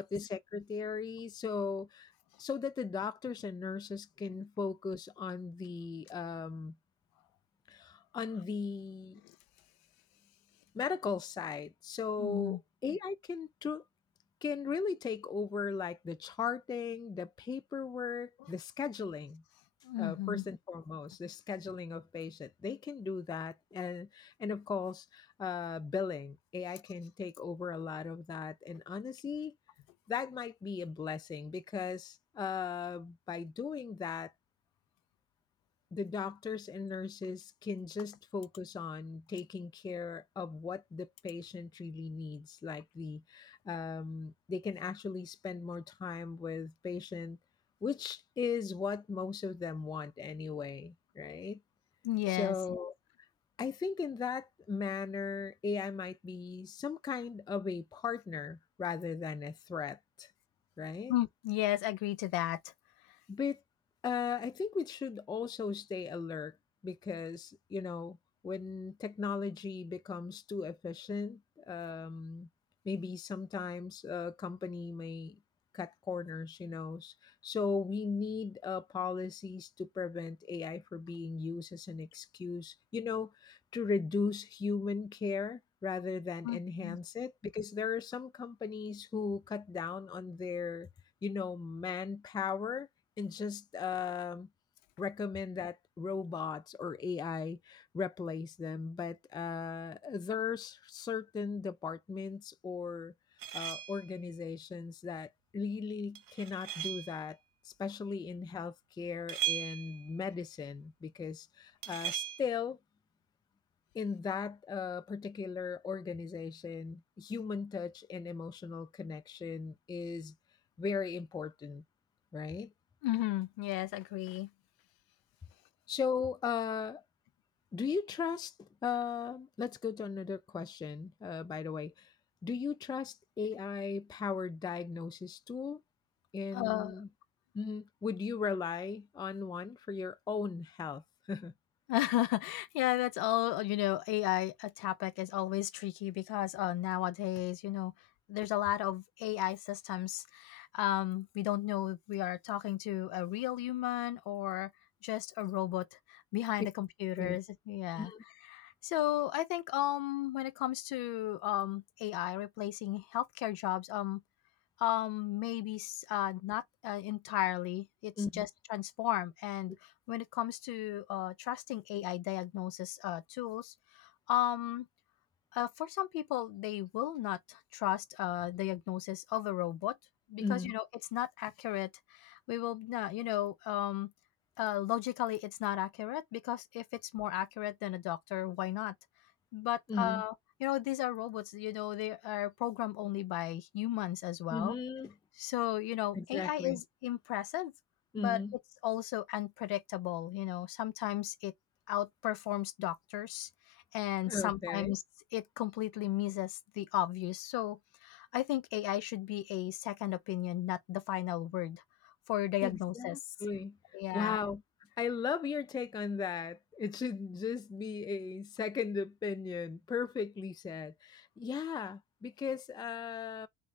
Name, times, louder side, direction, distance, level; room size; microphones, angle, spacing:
voice 1, 0.0-2.1 2.4-6.8 7.7-9.2 10.7-13.8 14.4-19.4 20.0-29.6 30.1-34.3 35.9-47.4 47.8-51.6 52.3-52.9 53.6-60.3 60.8-61.1 63.3-63.6 64.0-66.6 66.8-68.2 68.4-72.5 72.8-75.4 75.7-90.9 91.2-92.9 93.2-94.5 95.0-103.1 103.5-107.4 107.6-112.8 113.9-120.3 120.8-121.8 122.3-122.7 125.9-127.0 127.7-132.1 132.4-135.8 136.3-137.1 137.5-141.0 141.3-141.5 157.2-157.4 157.9-158.2 168.2-168.4 180.4-180.7 189.9-190.2 194.5-195.1 196.1-196.8 198.1-198.6 204.3-205.0 212.6-213.8 214.1-214.6 215.0-223.5, left 5 dB, 10° left, 0.3 m, -38 dB
voice 2, 12.2-12.6 19.8-20.4 52.0-52.5 61.1-62.7 86.4-87.0 123.0-124.5 136.5-137.0 141.9-147.9 148.3-154.7 155.0-158.1 158.5-164.2 164.8-174.9 175.5-180.0 180.3-180.8 181.1-184.1 184.6-188.9 189.5-190.3 190.6-194.8 195.4-197.7 198.2-198.4 198.8-201.5 201.9-203.5 203.9-205.0 205.3-213.2 213.9-214.4, left 15 dB, 70° left, 0.7 m, -34 dB
sound 1, 103.4-104.2 106.2-107.2 109.3-110.1 111.8-112.4, right 12 dB, 60° right, 1.0 m, -37 dB
4.0 x 2.5 x 3.1 m
supercardioid pair, 80°, 37 cm